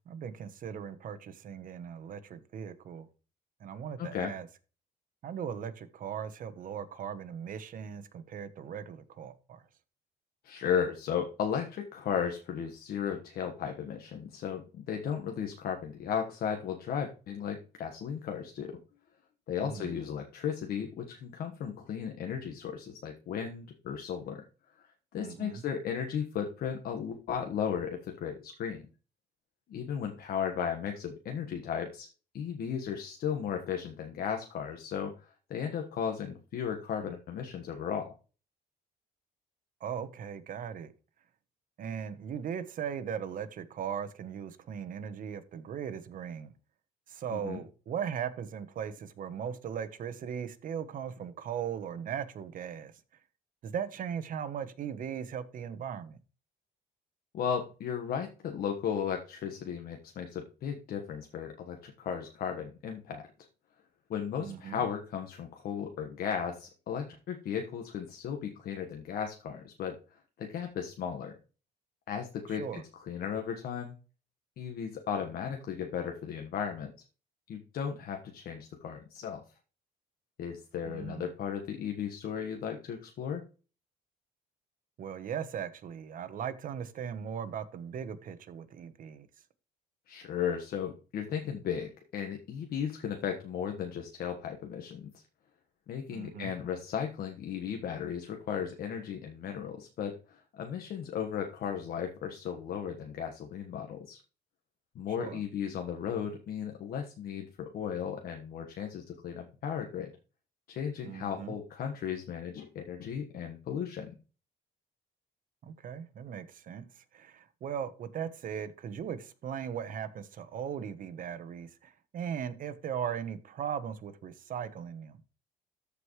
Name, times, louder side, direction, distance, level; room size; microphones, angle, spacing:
voice 1, 0.1-3.1 3.6-4.5 5.2-9.6 19.6-19.9 25.2-25.6 37.0-37.1 39.8-40.9 41.8-46.5 47.1-52.9 53.6-56.2 64.4-64.8 72.5-72.8 80.8-81.3 85.0-89.3 96.1-96.5 105.2-105.4 111.0-111.5 115.6-125.2, right 8 dB, 55° right, 1.1 m, -38 dB
voice 2, 4.0-4.3 10.4-18.7 19.5-24.4 24.8-28.9 29.7-32.1 32.3-38.1 47.3-47.6 57.3-63.2 64.1-71.4 72.1-73.9 74.6-76.9 77.5-79.4 80.4-83.4 90.1-95.2 95.9-104.2 104.9-110.1 110.7-114.1, left 7 dB, 60° left, 1.4 m, -35 dB
13.5 x 4.9 x 3.2 m
cardioid pair, 110°, 17 cm